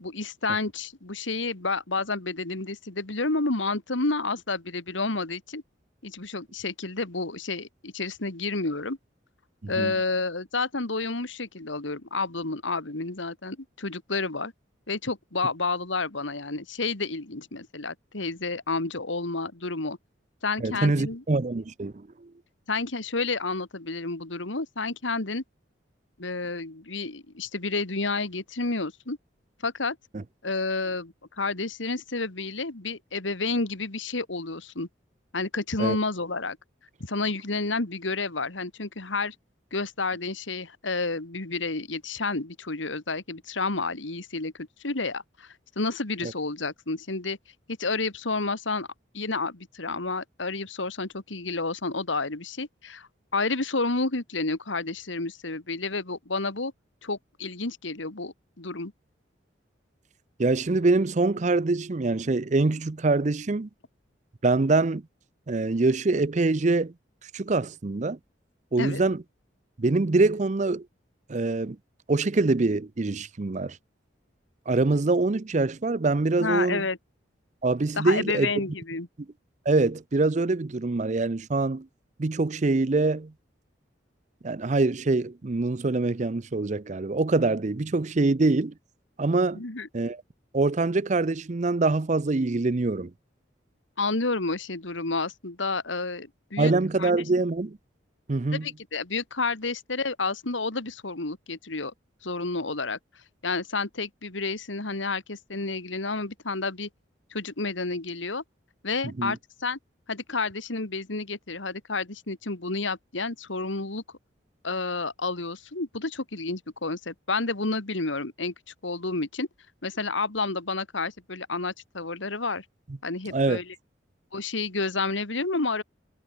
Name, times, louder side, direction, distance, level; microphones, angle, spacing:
voice 1, 0.0-5.6 6.0-9.0 9.7-14.5 14.9-20.0 20.4-21.2 22.7-25.4 26.2-29.2 29.6-30.0 30.4-34.9 35.3-36.6 37.0-39.3 39.7-47.4 47.8-48.9 49.1-56.7 57.0-58.9 68.8-69.0 76.4-77.0 77.9-79.1 89.5-89.9 94.0-96.7 97.0-97.1 98.5-101.9 102.2-103.0 103.4-106.9 107.3-108.4 108.8-109.8 110.1-114.0 114.6-118.5 118.8-119.5 119.8-122.6 123.0-123.8 124.3-125.8, left 3 dB, 85° left, 2.2 m, -30 dB
voice 2, 20.6-22.1 30.1-30.2 35.8-36.0 46.2-46.3 60.4-63.7 64.4-65.0 65.5-66.9 67.3-68.2 68.7-69.2 69.8-70.9 71.3-71.8 72.1-73.8 74.7-76.8 77.6-78.5 79.7-81.9 82.2-83.3 84.4-88.7 89.2-89.6 89.9-90.2 90.5-93.1 96.6-97.8 98.3-98.7 109.2-109.4 123.3-123.6, right 3 dB, 40° right, 0.5 m, -24 dB
head